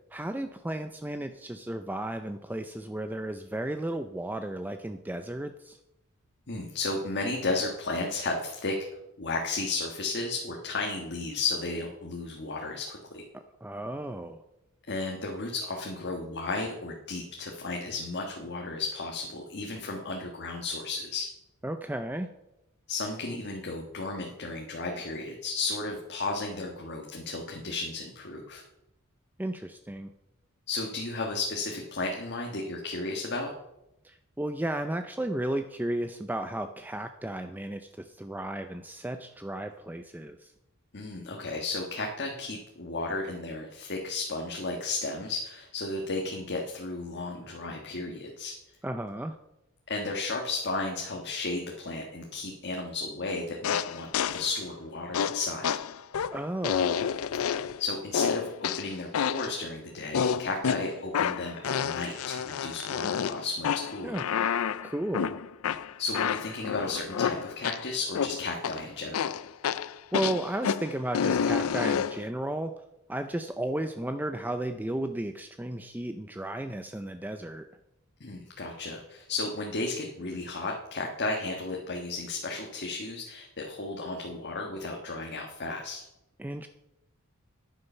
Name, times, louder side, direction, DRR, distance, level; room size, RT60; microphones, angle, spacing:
voice 1, 0.1-5.8 13.3-14.4 21.6-22.3 29.4-30.1 34.0-40.5 48.8-49.4 56.3-57.0 64.0-64.2 64.8-65.4 70.1-72.7 73.1-77.6 86.4-86.7, right 1 dB, 10° right, 7 dB, 0.5 m, -34 dB
voice 2, 6.5-8.7 9.2-13.2 14.9-21.3 22.9-28.6 30.7-33.5 40.9-48.5 49.9-55.7 57.8-64.2 66.0-69.3 78.2-86.0, left 3 dB, 50° left, 0 dB, 1.5 m, -34 dB
sound 1, 53.6-54.5 55.1-57.8 58.1-59.6 60.1-67.8 68.1-68.8 69.1-72.3, left 7 dB, 70° left, 0.4 m, -29 dB
11.5 x 9.9 x 5.6 m, 0.89 s
head